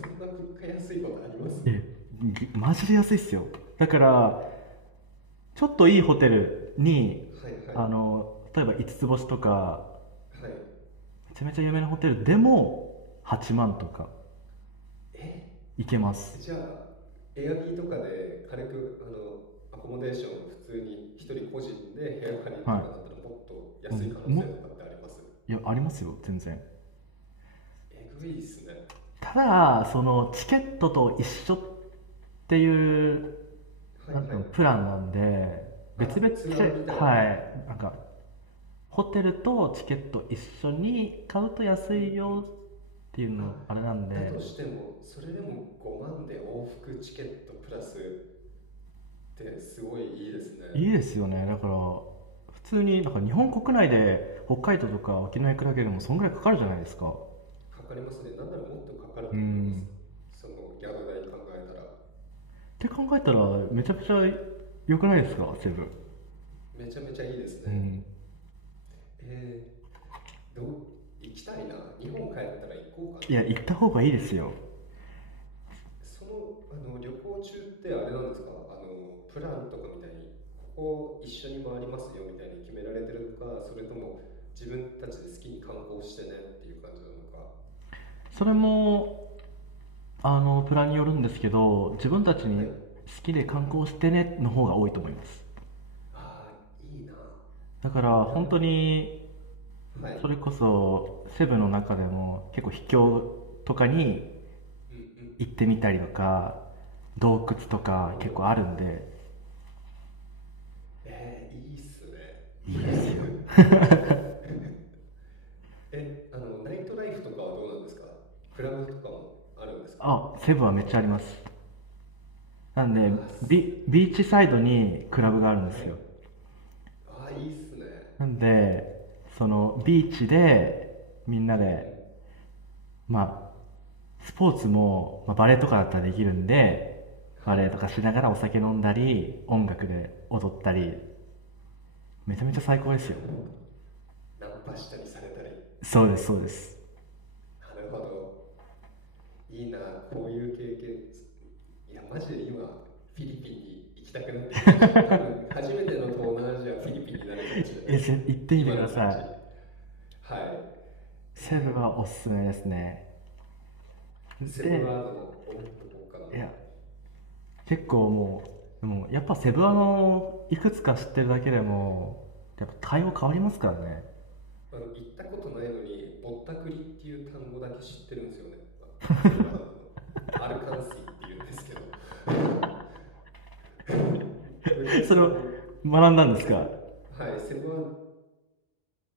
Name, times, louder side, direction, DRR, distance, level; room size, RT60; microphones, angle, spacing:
voice 1, 0.0-1.7 7.3-7.9 10.3-10.6 15.1-15.4 16.3-16.8 17.4-19.3 19.8-22.6 23.0-25.2 27.9-28.8 34.0-34.4 36.0-37.2 41.9-42.3 43.4-43.5 44.0-47.3 47.6-48.1 49.4-50.8 57.7-59.8 60.3-61.8 66.7-67.8 69.2-69.6 70.0-70.7 71.2-73.4 76.0-80.3 80.6-84.3 84.6-87.4 92.5-92.7 96.1-96.5 96.8-97.4 98.3-98.4 99.9-100.2 104.9-105.3 107.8-108.4 111.0-112.3 112.7-113.5 114.5-114.7 115.9-118.1 118.5-119.3 119.6-120.1 122.9-123.3 125.7-125.9 127.1-128.0 131.5-131.9 137.4-137.7 143.0-143.5 144.4-145.6 147.6-148.3 149.5-151.0 151.9-152.7 153.1-153.7 154.0-154.7 155.1-158.2 158.5-159.2 160.2-160.6 161.4-161.7 164.5-166.4 174.7-174.9 175.3-178.6 179.4-179.6 180.4-182.6 182.9-183.0 183.6-184.2 184.4-185.5 186.6-186.7 187.1-187.8, right 1 dB, 10° right, -2 dB, 4.2 m, -37 dB
voice 2, 2.1-3.5 3.8-4.5 5.6-6.5 6.8-7.1 7.8-8.3 8.5-9.8 11.4-12.7 13.2-14.1 15.8-16.3 22.7-22.8 23.9-24.4 25.5-26.6 29.2-31.6 32.5-33.2 34.1-35.7 36.0-36.3 36.6-38.0 38.9-42.4 43.2-44.3 50.7-52.0 52.7-54.2 54.5-57.2 59.3-59.9 62.8-64.4 64.9-65.9 67.7-68.0 73.3-74.5 87.9-88.0 88.3-89.1 90.2-92.7 93.1-95.4 97.8-99.1 100.2-103.2 103.7-104.2 105.6-106.5 107.2-109.0 112.6-112.9 113.5-114.2 120.0-121.4 122.8-125.9 128.2-128.8 129.3-130.7 131.3-131.8 133.1-133.3 134.2-136.8 137.4-140.9 142.3-143.2 145.8-146.7 154.5-155.2 157.4-159.2 161.4-163.0 164.4-164.9 166.3-166.5 167.7-168.4 168.8-172.1 172.6-174.0 179.0-179.5 180.1-180.4 184.6-185.3 185.8-186.6, right 2 dB, 30° right, 8 dB, 0.4 m, -23 dB
11.0 x 10.0 x 7.3 m, 1.1 s
omnidirectional pair, 1.1 m